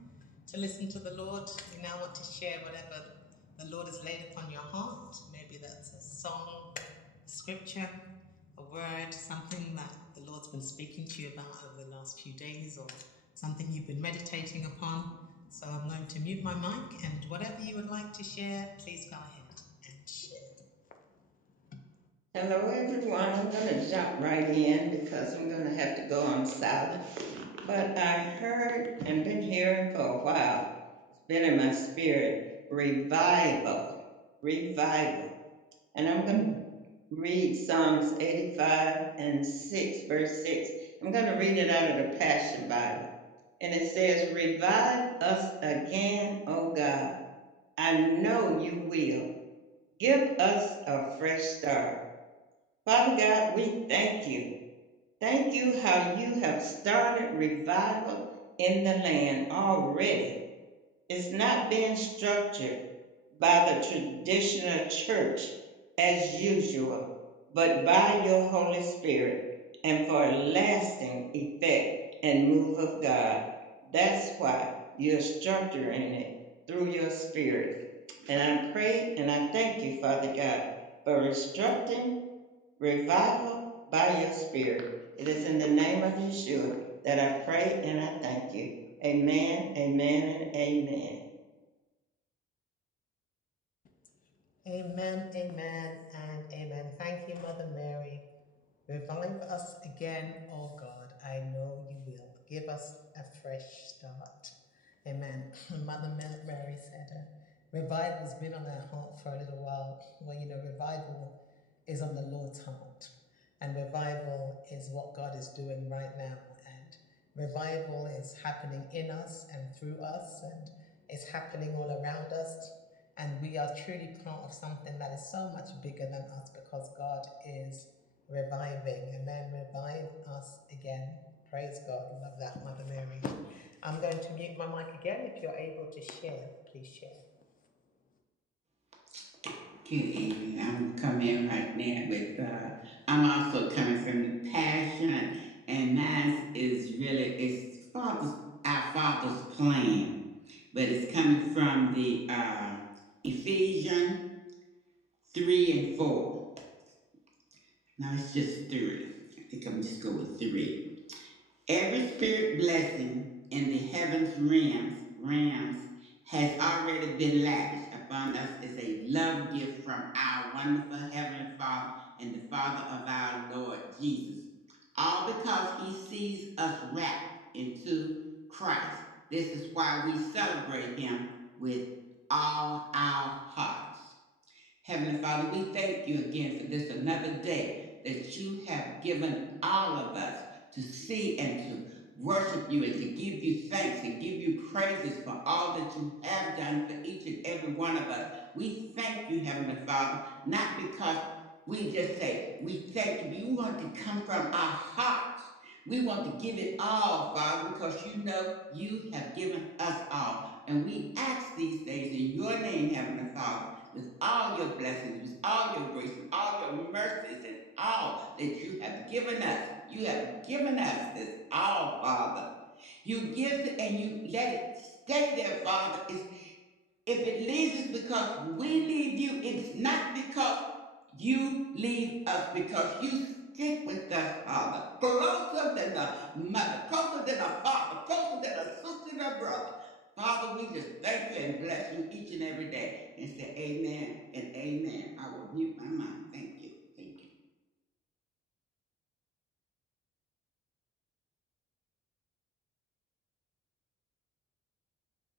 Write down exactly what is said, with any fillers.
to listen to the Lord. You now want to share whatever the Lord has laid upon your heart. Maybe that's a song, a scripture, a word, something that the Lord's been speaking to you about over the last few days, or something you've been meditating upon. So I'm going to mute my mic, and whatever you would like to share, please go ahead and share. Hello everyone, I'm going to jump right in because I'm going to have to go on silent. But I heard and been hearing for a while, it's been in my spirit, revival, revival. And I'm going to read Psalms eighty-five and six, verse six. I'm going to read it out of the Passion Bible. And it says, revive us again, O God. I know you will. Give us a fresh start. Father God, we thank you. Thank you how you have started revival in the land already. It's not being structured by the traditional church as usual, but by your Holy Spirit and for a lasting effect and move of God. That's why you're structuring it through your spirit. And I pray and I thank you, Father God, for restructuring revival by your spirit. It is in the name of Yeshua that I pray and I thank you. Amen, amen, and amen. Amen, amen, and amen. Thank you, Mother Mary. Revive us again, oh God. I know you will. Give us a fresh start. Amen. Mother Mary said, uh, revival's been on our heart for a little while. Well, you know, revival is on the Lord's heart. And revival is what God is doing right now. And revival is happening in us and through us. And it's happening all around us. And we are truly part of something that is so much bigger than us because God is reviving. Amen. Revive us again. Praise God. Love that, Mother Mary. I'm going to mute my mic again. If you're able to share, please share. Good evening. I'm coming right now with, uh, I'm also coming from the Passion, and mine is really, it's Father's, our Father's plan, but it's coming from the uh, Ephesians three and four. Now it's just three. I think I'm just go with three. Every spirit blessing in the heavens realms, realms has already been lavished upon us as a love gift from our wonderful Heavenly Father and the Father of our Lord Jesus. All because he sees us wrapped into Christ. This is why we celebrate him with all our hearts. Heavenly Father, we thank you again for this another day that you have given all of us to see and to worship you and to give you thanks and give you praises for all that you have done for each and every one of us. We thank you, Heavenly Father, not because we just say, we thank you. You want to come from our hearts. We want to give it all, Father, because you know you have given us all. And we ask these things in your name, Heavenly Father, with all your blessings, with all your grace, with all your mercies, and all that you have given us. You have given us this all, Father. You give it and you let it stay there, Father. It's, if it leaves us because we leave you, it's not because you leave us, because you stick with us, Father. Closer than a mother, closer than a father, closer than a sister and a brother. Father, we just thank you and bless you each and every day and say amen and amen. I will mute my mind. Thank you. Thank you.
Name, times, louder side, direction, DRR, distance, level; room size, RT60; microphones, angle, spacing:
voice 1, 0.0-8.0 8.5-13.0 13.4-20.7 21.7-21.8 94.6-98.2 98.9-107.3 107.7-111.3 111.9-113.1 113.4-117.0 117.3-122.7 123.2-127.8 128.3-131.2 131.5-136.5 136.7-137.2, left 4 dB, 45° left, 5 dB, 0.5 m, -40 dB
voice 2, 22.3-30.6 31.3-32.4 32.7-33.9 34.4-35.2 35.9-36.6 37.1-43.1 43.6-47.2 47.8-49.3 50.0-52.0 52.9-54.5 55.2-58.2 58.6-60.3 61.1-62.8 63.4-65.5 66.0-67.0 67.5-69.4 69.8-71.9 72.2-73.4 73.9-74.7 74.9-76.3 76.7-77.8 78.2-80.7 81.1-82.2 82.8-83.6 83.9-84.9 85.2-86.8 87.0-88.7 89.0-91.2, right 4 dB, 75° right, 3 dB, 0.6 m, -28 dB
voice 3, 139.1-147.6 147.9-148.3 148.6-150.1 150.5-152.8 153.2-154.2 155.3-156.4 158.0-159.1 159.5-160.7 161.1-161.3 161.7-163.3 163.5-164.9 165.2-165.7 166.0-171.9 172.2-174.4 174.9-177.2 177.5-178.1 178.5-179.0 179.3-181.2 181.6-181.8 182.3-184.1 184.5-190.4 190.7-201.2 201.7-213.6 213.9-222.4 222.8-226.6 227.1-230.6 231.1-239.9 240.2-246.7 247.0-247.1, right 2 dB, 35° right, -1 dB, 1.0 m, -32 dB
6.2 x 2.3 x 2.6 m, 1.2 s
cardioid pair, 90°, 20 cm